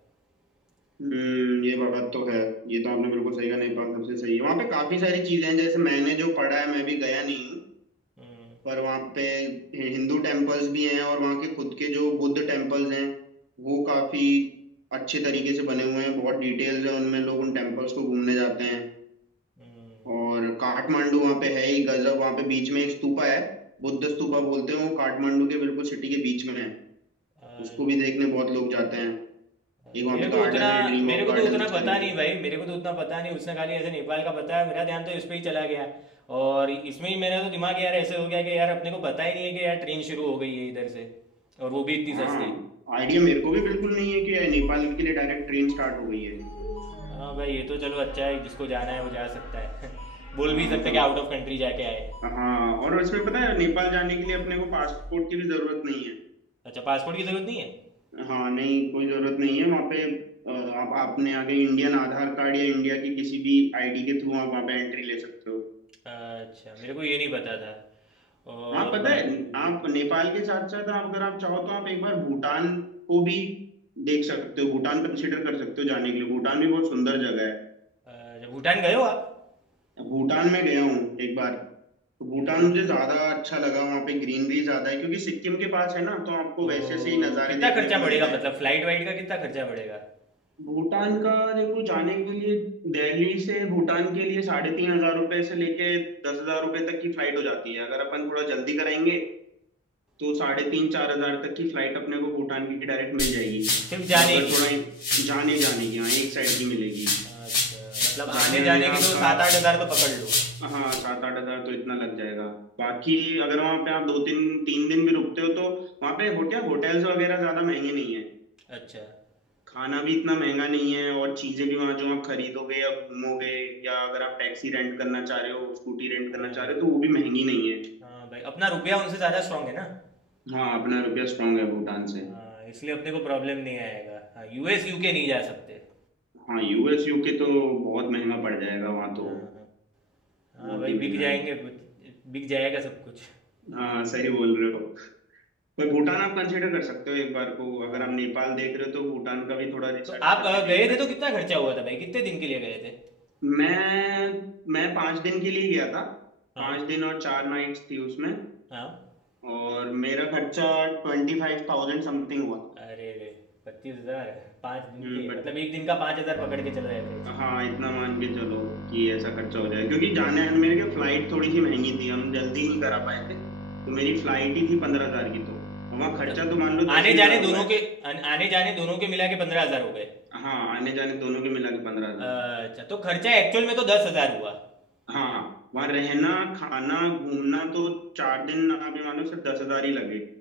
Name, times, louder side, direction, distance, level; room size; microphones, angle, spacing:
voice 1, 1.0-7.6 8.6-13.1 13.6-14.5 14.9-18.8 20.0-23.4 23.8-26.7 27.6-29.2 29.9-32.1 42.1-42.6 42.9-46.4 50.4-51.0 52.2-56.1 58.1-60.2 60.4-65.6 68.7-72.8 73.1-73.5 74.0-77.6 80.0-81.6 82.2-88.4 90.6-99.2 100.2-103.6 104.1-104.8 105.2-107.1 108.3-109.4 110.6-115.7 116.0-118.2 119.7-127.8 130.5-132.3 136.5-139.4 140.6-141.3 143.7-145.1 145.8-150.2 150.6-151.0 153.4-154.4 154.6-156.1 156.6-158.4 159.4-162.6 165.0-165.4 167.2-173.2 173.9-175.6 175.9-177.6 180.3-182.3 185.1-185.5 185.7-190.2, right 1 dB, 70° right, 1.4 m, -26 dB
voice 2, 8.2-8.6 19.6-20.0 27.4-27.8 29.9-35.9 36.3-41.1 41.6-42.5 47.1-50.0 50.3-52.1 56.6-57.7 66.0-67.8 68.5-69.7 78.1-79.3 82.6-82.7 86.6-90.0 103.9-104.6 107.2-110.4 118.7-119.1 126.3-126.7 128.0-130.0 132.3-135.8 139.2-139.6 140.5-143.3 147.8-148.2 150.1-152.9 156.6-156.8 158.7-159.0 162.8-163.3 163.7-167.2 176.3-176.4 176.9-180.1 182.2-184.6, right 2 dB, 5° right, 1.2 m, -27 dB
sound 1, 43.1-55.1, equal, 35° left, 2.4 m, -38 dB
sound 2, 103.2-104.7 105.0-108.6 108.9-110.9, left 2 dB, 50° left, 3.8 m, -26 dB
sound 3, 166.3-176.8, equal, 20° left, 1.4 m, -37 dB
9.2 x 4.0 x 6.7 m
head